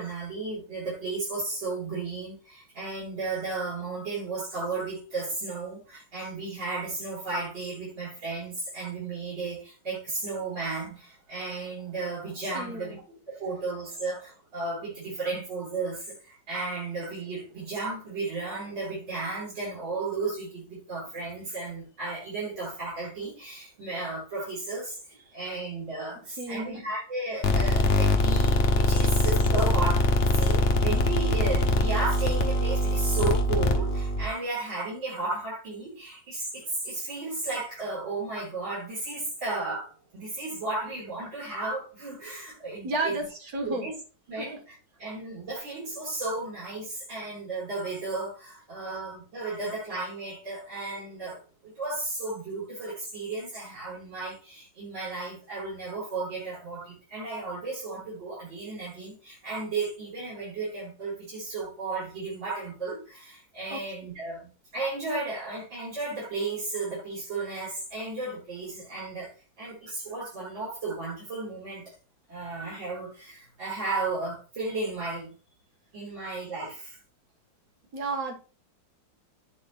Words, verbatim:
Manali. The the place was so green, and uh, the mountain was covered with the snow. And we had a snow fight there with my friends, and we made a like snowman, and uh, we jumped, we took the photos uh, uh, with different poses. And we we jumped, we ran, we danced, and all those we did with our friends and uh, even with our faculty, uh, professors, and uh, and we had a, uh, a tea which is so hot. See, when we uh, we are staying in a place which is so cold and we are having a hot hot tea, it's it's it feels like uh, oh my god, this is the this is what we want to have in, Yeah, in that's true. this moment. And the feelings was so nice, and uh, the weather, uh, the weather, the climate, and uh, it was so beautiful experience I have in my in my life. I will never forget about it, and I always want to go again and again. And there even I went to a temple which is so called Hidimba Temple, Okay. and uh, I enjoyed I enjoyed the place, uh, the peacefulness. I enjoyed the place, and uh, and it was one of the wonderful moment uh, I have I have uh, filled in my in my life. Yeah,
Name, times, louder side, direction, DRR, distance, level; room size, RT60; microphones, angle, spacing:
voice 1, 0.0-25.0 25.3-30.0 30.3-43.2 43.6-43.9 44.3-69.3 69.6-71.8 72.3-75.3 75.9-77.0, right 3 dB, 85° right, -10 dB, 5.2 m, -34 dB
voice 2, 12.5-13.0 26.4-26.9 42.8-43.9 44.5-44.6 63.7-63.8 77.9-78.3, right 2 dB, 50° right, 2 dB, 2.0 m, -32 dB
sound 1, 27.4-34.3, left 2 dB, 55° left, 0.6 m, -23 dB
8.9 x 3.4 x 4.2 m, 0.36 s
omnidirectional pair, 2.0 m